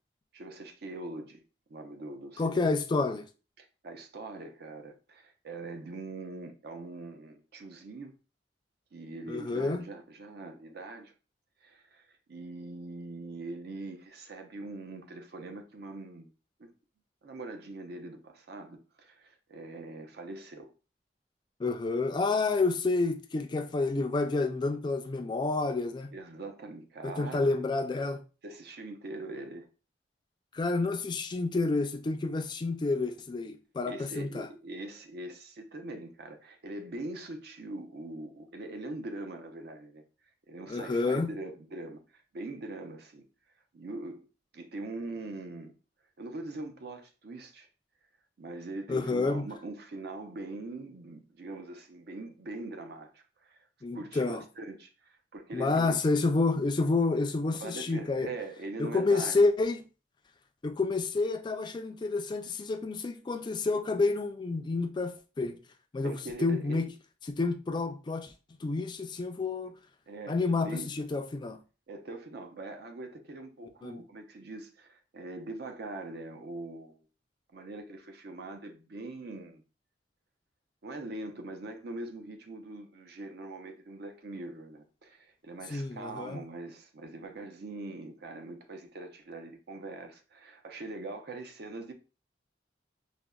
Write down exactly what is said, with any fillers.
Chama-se Eulogy, o nome do, do... Qual que é a história? A história, cara, ela é de um, é um tiozinho que ele uhum. já, já, já na idade, e ele recebe um telefonema que uma, uma namoradinha dele do passado é, faleceu. Uhum. Ah, eu sei que ele quer fazer, ele vai andando pelas memórias, né? Exatamente, cara. Vai tentar lembrar dela. Você assistiu inteiro ele? Cara, eu não assisti inteiro esse, eu tenho que ver assistir inteiro esse daí, parar pra Esse, sentar. esse, esse também, cara. Ele é bem sutil. O, o- ele, ele é um drama, na verdade, né? Ele é um sci-fi Aham. dra- drama, bem drama, assim. E, o- e tem um. Eu não vou dizer um plot twist, mas ele tem um final, Aham. uma- um final bem, digamos assim, bem, bem dramático. Curti Então, bastante, porque ele é aquele. massa, esse eu vou, esse eu vou, esse eu vou Vale a assistir, pena. cara. É, ele Eu não é dark. comecei, eu comecei, eu tava achando interessante, assim, só que eu não sei o que aconteceu, eu acabei não indo pra frente. Mas É eu, que se ele, tem um, meio ele que- se tem um pro- plot twist, assim, eu vou é, animar pra tem, assistir até o final. é até o final. Vai, aguenta que ele é um pouco, como é que se diz, é, devagar, né? O, a maneira que ele foi filmado é bem. Não é lento, mas não é no mesmo ritmo do, do gênero normalmente de um Black Mirror, né? Ele é mais Sim, calmo, aham. mais, mais devagarzinho, cara, é muito mais interatividade de conversa. Achei legal, cara, as cenas de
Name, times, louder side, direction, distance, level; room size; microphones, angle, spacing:
voice 1, 0.3-1.4 1.7-2.7 3.6-8.1 8.9-11.1 11.6-16.3 16.6-16.7 17.2-20.7 26.1-27.6 28.4-29.7 33.9-40.0 40.5-43.2 43.7-44.3 44.5-45.7 46.2-47.7 48.4-53.7 53.9-56.0 57.6-59.4 66.0-66.8 70.1-70.9 71.9-77.0 77.5-79.6 80.8-91.9, right 2 dB, 60° right, 0.5 m, -42 dB
voice 2, 2.4-3.2 9.3-9.8 21.6-26.1 27.0-28.2 30.5-34.5 40.7-41.3 48.9-49.4 53.8-54.4 55.5-58.3 58.8-59.8 60.6-65.6 65.9-66.9 67.3-68.3 68.6-69.7 70.3-71.6 73.8-74.0 85.7-86.4, left 3 dB, 25° left, 0.3 m, -29 dB
4.9 x 2.1 x 2.2 m
head